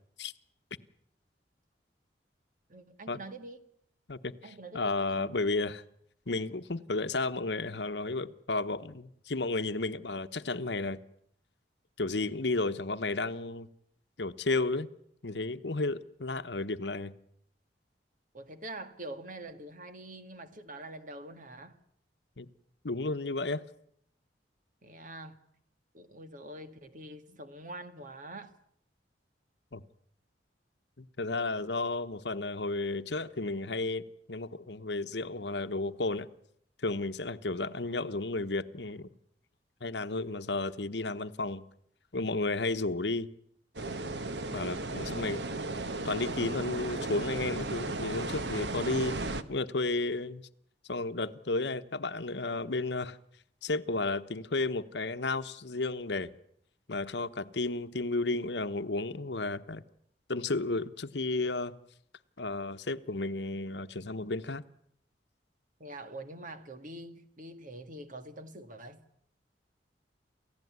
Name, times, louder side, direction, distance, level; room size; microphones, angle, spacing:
voice 1, 2.7-3.6 4.4-4.9 5.2-5.4 18.3-21.8 24.8-25.4 25.9-28.6 45.0-45.4 65.8-69.0, right 1 dB, 50° right, 1.9 m, -45 dB
voice 2, 4.1-5.8 6.3-11.0 12.0-13.7 14.2-14.9 15.2-17.1 22.4-22.5 22.8-23.6 29.7-29.8 31.0-34.0 34.3-36.3 36.8-39.1 39.8-41.6 42.1-43.3 44.5-45.4 46.0-50.5 50.9-53.2 53.6-56.3 56.9-59.8 60.3-61.7 62.4-64.6, left 3 dB, 70° left, 1.1 m, -33 dB
sound 1, 43.7-49.4, right 2 dB, 75° right, 1.3 m, -35 dB
28.5 x 16.0 x 9.5 m
head